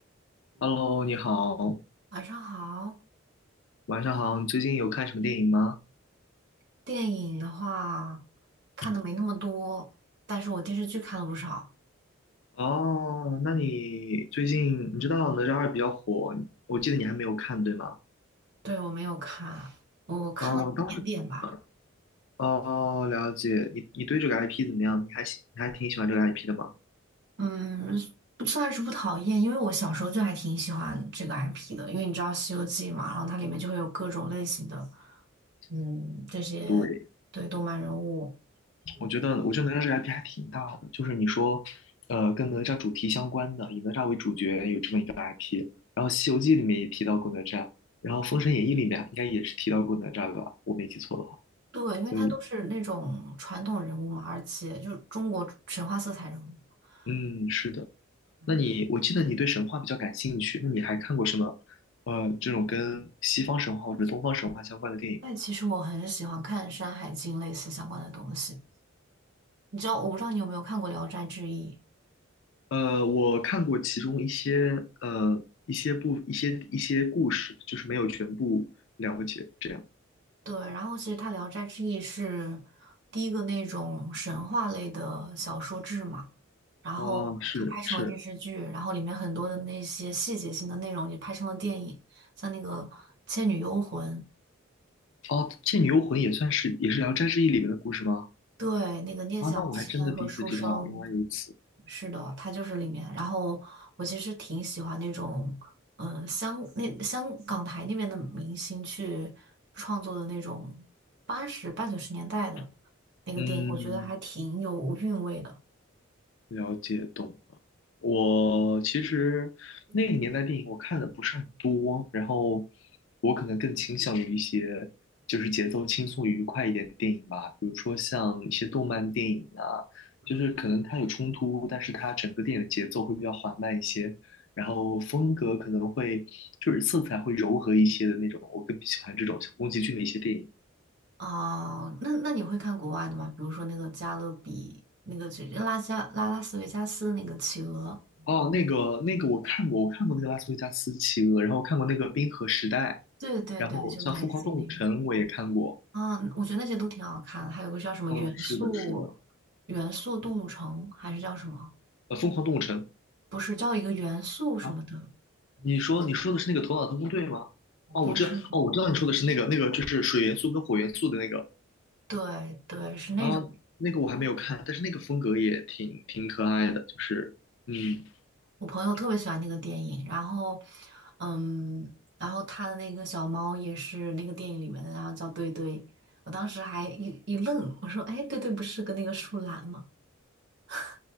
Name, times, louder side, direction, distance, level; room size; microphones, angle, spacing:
voice 1, 0.6-1.8 3.9-5.8 8.8-8.9 12.6-18.0 20.4-21.0 21.4-21.5 22.4-26.7 36.7-37.0 38.9-41.8 42.1-45.7 46.0-47.7 48.0-51.4 52.1-52.3 57.1-57.9 58.5-61.5 62.1-65.2 72.7-78.7 79.0-79.8 87.0-88.1 95.2-98.3 99.4-101.5 113.4-114.1 116.5-117.4 118.0-122.7 123.2-124.9 125.3-134.1 134.6-140.5 148.3-153.0 153.6-155.8 158.1-159.1 162.1-162.9 164.6-164.7 165.6-167.5 167.9-171.5 173.2-173.5 173.8-177.3 177.7-178.1, left 4 dB, 60° left, 0.4 m, -29 dB
voice 2, 2.1-3.0 6.9-8.2 8.8-9.9 10.3-11.7 16.8-16.9 18.6-19.7 20.1-20.6 21.0-21.5 27.4-28.1 28.4-35.2 35.7-36.9 37.3-38.3 39.0-39.1 51.7-56.6 56.9-57.1 58.4-58.6 65.2-68.6 69.7-71.8 80.5-86.3 86.8-87.3 87.5-94.2 98.6-101.1 101.8-105.7 106.0-109.4 109.7-110.8 111.3-112.7 113.3-115.6 130.2-130.4 141.2-144.8 145.1-148.3 153.2-154.9 155.9-159.1 159.7-161.7 163.3-165.1 165.6-165.7 167.9-168.6 172.1-173.4 178.6-181.9 182.2-185.8 186.3-189.8 190.7-191.0, right 2 dB, 55° right, 0.9 m, -33 dB
6.9 x 2.5 x 2.2 m
head